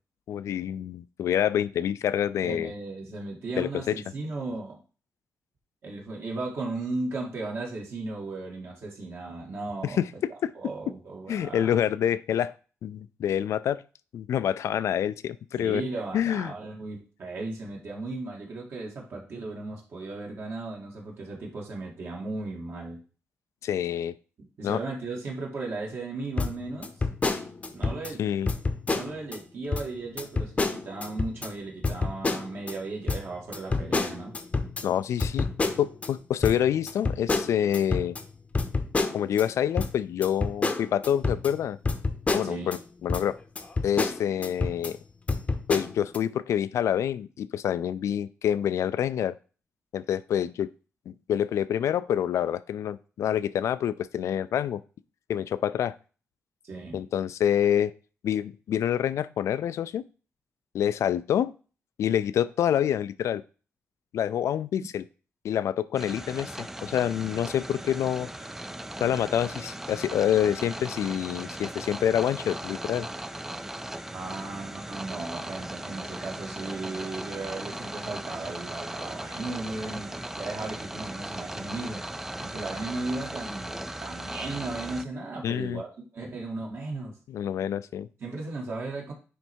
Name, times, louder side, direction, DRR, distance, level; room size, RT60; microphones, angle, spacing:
voice 1, 0.3-2.7 3.6-3.9 9.8-10.5 11.3-12.5 12.8-13.8 14.1-15.8 16.1-16.5 23.6-24.1 24.6-24.8 28.2-28.5 34.8-35.5 35.8-38.1 39.1-41.8 42.3-43.4 43.8-45.0 45.7-49.4 49.9-50.7 51.1-54.8 55.3-55.9 56.9-57.9 58.2-60.1 60.7-61.5 62.0-63.4 64.1-65.0 65.4-68.3 69.0-73.1 85.4-85.8 87.3-88.1, left 10 dB, 80° left, 16 dB, 0.4 m, -27 dB
voice 2, 2.4-4.8 5.8-10.0 10.5-11.8 15.6-23.0 24.6-26.9 27.7-28.3 28.9-34.4 42.4-42.7 56.6-57.0 74.1-82.1 82.4-87.2 88.2-89.1, right 3 dB, 55° right, -1 dB, 2.0 m, -36 dB
sound 1, 26.4-28.2 28.5-29.4 29.7-29.9 30.2-31.5 31.8-32.7 33.1-36.1 36.4-39.5 39.8-42.8 43.1-43.3 43.6-44.9 45.3-46.2, left 3 dB, 25° left, 0.8 m, -29 dB
sound 2, 66.0-85.1, right 1 dB, 5° right, 0.3 m, -38 dB
9.6 x 3.4 x 4.6 m, 0.37 s
wide cardioid pair, 130°, 5 cm